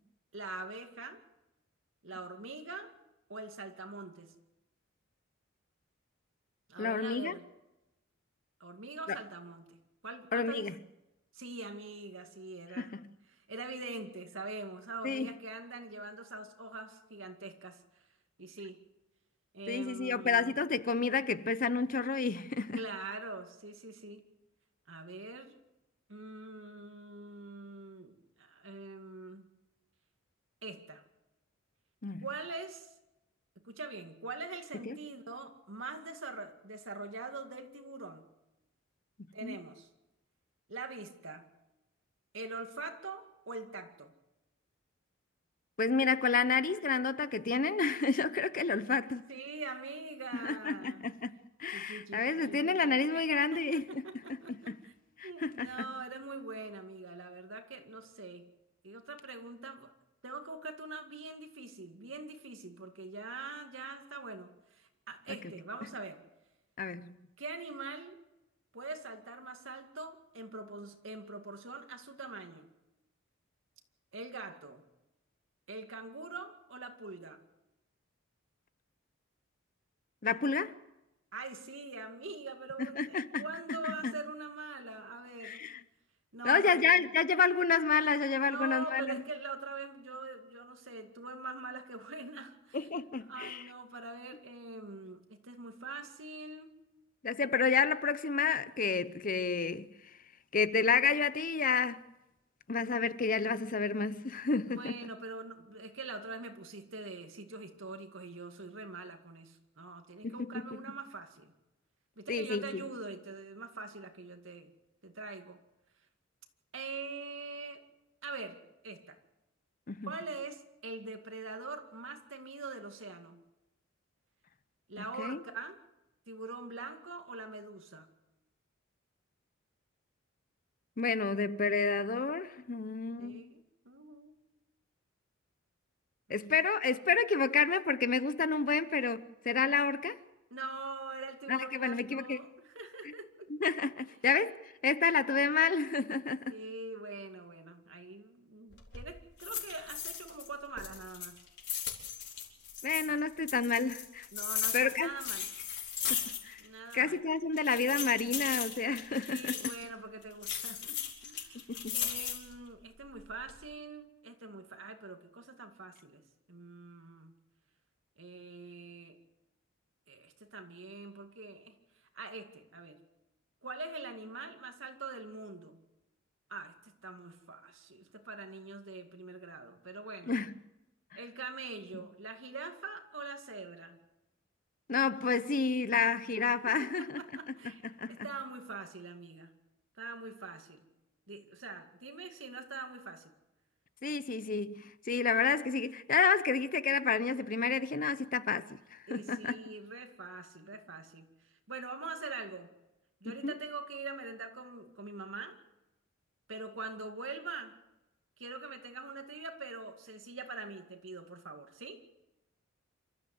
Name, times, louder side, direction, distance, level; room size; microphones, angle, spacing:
voice 1, 0.3-1.2 2.0-2.9 3.3-4.3 6.7-7.4 8.6-9.8 10.0-10.7 11.3-13.0 13.5-17.8 18.4-18.8 19.5-20.5 22.8-24.3 24.9-25.5 26.1-29.5 30.6-31.0 32.2-32.9 33.6-38.2 39.3-39.9 40.7-41.5 42.3-44.1 49.3-51.0 51.7-54.9 55.2-58.5 58.8-59.9 60.2-66.2 67.4-68.2 68.7-72.7 74.1-74.8 75.7-77.4 80.3-80.6 81.3-85.6 86.3-87.1 88.5-96.7 104.6-111.5 112.2-114.7 115.0-115.6 116.7-117.8 118.2-119.2 120.1-123.4 124.9-125.8 126.3-128.1 133.2-134.4 136.3-136.5 140.5-143.5 146.5-151.4 153.1-153.2 154.3-155.5 156.6-157.2 159.3-166.2 166.5-167.3 168.2-169.2 170.1-171.8 172.1-173.0 173.6-175.8 176.5-180.4 181.2-184.0 186.6-187.8 188.1-189.5 190.0-190.9 191.3-193.3 199.1-201.3 201.7-202.7 203.2-205.6 206.5-207.8 208.4-212.0, right 3 dB, 85° right, 2.2 m, -44 dB
voice 2, 6.8-7.4 9.1-9.2 10.3-10.7 12.8-13.0 15.0-15.3 19.7-22.8 32.0-32.2 34.9-35.0 39.4-39.6 45.8-49.2 50.3-51.3 51.6-54.0 54.5-54.6 55.2-55.9 66.8-67.2 80.2-80.7 82.8-83.4 83.8-84.1 85.4-85.8 86.4-89.2 92.7-93.6 97.2-99.9 100.5-102.0 102.7-104.9 110.2-110.4 112.3-112.8 119.9-120.1 125.2-125.4 131.0-133.5 136.3-140.2 141.5-142.4 143.6-144.6 144.8-146.5 152.8-154.3 154.7-155.1 156.1-156.6 156.9-159.6 161.7-162.0 180.3-180.5 184.9-187.2 188.0-188.1 194.0-198.6 198.9-199.6 203.4-203.5, left 5 dB, 45° left, 0.8 m, -30 dB
sound 1, 148.7-149.0 149.4-150.5 150.8-153.1 153.5-156.6 156.9-157.0 157.6-159.8 160.4-162.5 163.0-163.5, left 9 dB, 60° left, 4.5 m, -37 dB
27.5 x 14.0 x 7.9 m
head